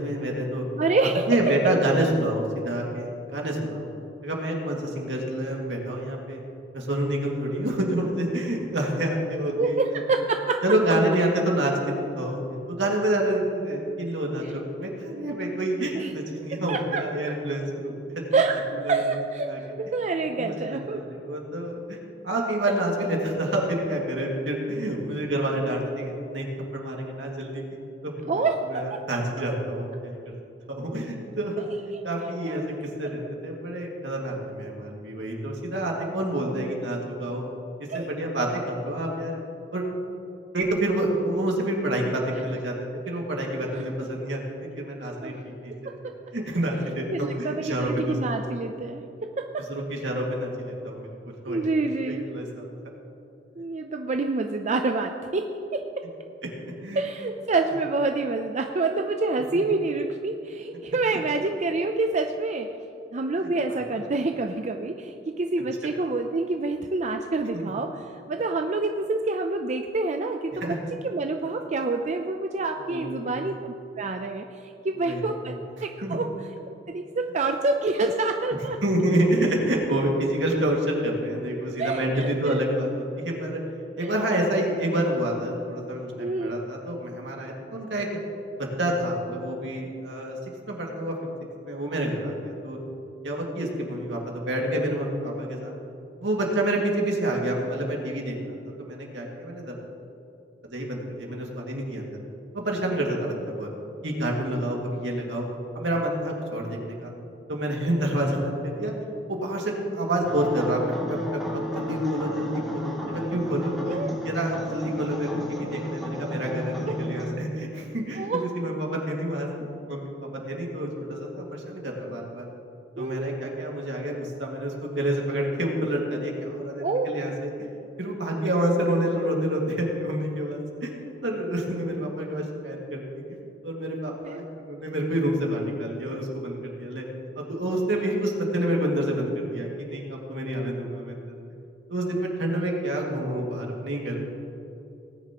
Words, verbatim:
मेरे तो अरे! ये बेटा गाने सुनाओ सीधा आके, गाने सुनाओ। मैंने कहा मैं कौन-सा सिंगर ल बैठा हूँ यहाँ पे, मैं सोनू निगम थोड़ी हूँ जो मुझे गाने आते होंगे इतने। चलो गाने नहीं आते तो नाच के दिखाओ, तो गाने बजाने अ, कि लो नाचो। मैं कहा अरे मैं कोई नचनिया हूँ क्या या इन्फ्लुएंसर हूँ क्या जो नाचूँगा रील्स बना के, अरे कि मुझे गज़ब! नचाने को। तो हाँ, कई बार नाच भी लेता था फिर क्या करें, फिर मुझे घरवाले डाँटते थे, "नहीं थप्पड़ मारेंगे नाच जल्दी से।" तो फिर मैंने कहा मैं ओह! नाच ही जाता हूँ, क्या ही कर सकता हूँ। तो काफ़ी ऐसे किस्से रहते थे, बड़े खतरनाक थे व्यवहार भी वही तो सीधा आते कौन बोलता है कि नाचो-गाओ, इससे बढ़िया बातें कर लो आप यार। और नहीं तो फिर वो वो मुझसे फिर पढ़ाई की बातें करने लग जाते थे, फिर वो पढ़ाई की बातें मुझे पसंद नहीं आती थी, फिर मैं नाचना ही ठीक है इससे अच्छा नाच ही लेता हूँ इससे अच्छा तो कहते इशारों हैं पे कि दूसरों नाच ही लेते हैं। दूसरों के इशारों पे नाच ही लेता हूँ बिल्कुल, वही जी, जी। बिल्कुल ऐसा था। ये तो बड़ी मज़ेदार बात थी। सच में बहुत ही मज़ेदार मतलब मुझे हँसी भी नहीं रुक रही कि मैं इमेजिन कर रही हूँ कि सच में हम लोग भी ऐसा हाँ, करते हैं कभी-कभी कि किसी बच्चे को अच्छा। बोलते हैं कि भई तुम नाच कर दिखाओ। मतलब हम लोग इन द सेंस कि हम लोग देखते हैं ना कि तो बच्चे के मनोभाव क्या होते हैं वो मुझे आपकी ज़ुबानी समझ में आ रहे हैं कि भई वो बिल्कुल। बच्चे को एक तरीके से टॉर्चर किया जा रहा वो भी फिजिकल टॉर्चर कर रहे हैं देखो सीधा मेंटली तो अलग बात होती है पर एक बार हाँ, ऐसा ही एक बार हुआ था, थोड़ा-सा मैं उस टाइम हुँ, बड़ा था तो मेहमान आए थे तो उनका एक बच्चा था मतलब वो भी अ, सिक्स्थ में पढ़ता होगा फ़िफ्थ सिक्स्थ में वो मेरे घर आ गया तो क्या हुआ कि इसके मम्मी-पापा तो बैठ गए मेरे मम्मी-पापा के साथ। वो बच्चा मेरे पीछे-पीछे आ गया मतलब मैं टीवी देख रहा था तो मैंने क्या किया मैंने दरवाज़ा ही बंद कर दिया, मैंने उसको आने नहीं दिया अंदर। वो परेशान करता था बच्चा बहुत कि कार्टून लगाओ, कभी ये लगाओ। अब मेरा मन था कुछ और देखने का, तो मैंने दरवाज़ा बंद कर दिया। वो बाहर से आवाज़ बहुत कर रहा टक, टक, टक, टक जल्दी खोलो, जल्दी खोलो। मैंने कहा क्यों खोलूँ? कह रहा जल्दी खोलो मेरे को टीवी देखना है। मैंने कहा मेरा घर है तू निकल यहाँ से। क्योंकि उसके मम्मी-पापा थे नहीं वहाँ मम्मी-पापा थे नहीं तो छोटा-सा था परेशान कर रहा बार-बार। तो मैंने क्या किया मुझे आ गया गुस्सा मैंने उसको गले से पकड़ के ऊपर लटका दिया, क्या हो रहा है? ओह! निकल यहाँ से। फिर वो भाग गया वहाँ से रोने रोते-रोते अपनी मम्मी के पास और उसने मेरे पापा के पास शिकायत कर दी और मेरे पापा आए तो उन्होंने मेरे को ही रूम से बाहर निकाल दिया और उसको बंद कर दिया ले अब तो उसने भी उस बच्चे ने मेरे को अंदर से बंद कर दिया कि नहीं अब तो मैं नहीं आने दूँगा मैं अंदर। तो उस दिन मैं ठंड में क्या घूमा हूँ बाहर अपने ही घर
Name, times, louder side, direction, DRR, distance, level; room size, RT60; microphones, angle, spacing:
voice 1, 0.0-0.6 1.0-3.9 4.2-6.4 6.7-10.0 10.6-12.4 12.7-18.2 18.8-19.2 19.5-19.6 20.4-22.0 22.2-26.5 26.7-27.6 28.0-28.3 28.7-30.2 30.7-31.7 32.0-32.7 33.0-37.4 37.9-39.4 39.7-39.9 40.5-42.7 43.1-45.3 45.6-45.7 46.3-48.3 49.7-51.6 52.1-52.7 56.7-57.0 59.5-59.6 63.4-63.5 67.5-67.6 70.6-70.8 72.9-73.4 75.0-75.6 76.0-76.2 78.8-83.6 84.0-88.1 88.6-90.4 90.7-91.2 91.6-92.8 93.2-94.2 94.5-95.7 96.2-99.7 100.7-102.1 102.5-103.7 104.0-105.5 105.7-107.1 107.5-108.9 109.3-110.8 111.1-111.2 111.5-114.0 114.2-122.5 123.0-127.5 128.0-130.9 131.2-133.2 133.6-137.0 137.4-141.3 141.9-144.2, right 1 dB, 75° right, -1 dB, 2.2 m, -28 dB
voice 2, 0.8-1.3 9.6-10.6 15.9-16.1 16.7-17.3 18.3-18.6 18.9-19.5 19.8-21.0 28.3-28.9 32.2-32.6 37.9-38.1 45.2-45.4 45.9-46.1 47.1-49.0 49.4-49.7 51.5-52.2 53.6-56.0 57.0-62.7 63.1-67.9 68.3-74.4 74.8-75.5 75.8-76.3 76.7-78.8 81.8-82.6 84.0-84.1 86.2-86.6 113.8-114.2 116.9-117.0 118.1-118.4 123.0-123.4 126.8-127.1 134.2-134.5, right 3 dB, 40° right, 5 dB, 0.5 m, -27 dB
sound 1, 110.2-117.3, left 1 dB, ahead, 2.6 m, -32 dB
19.0 x 10.0 x 3.0 m, 2.7 s
head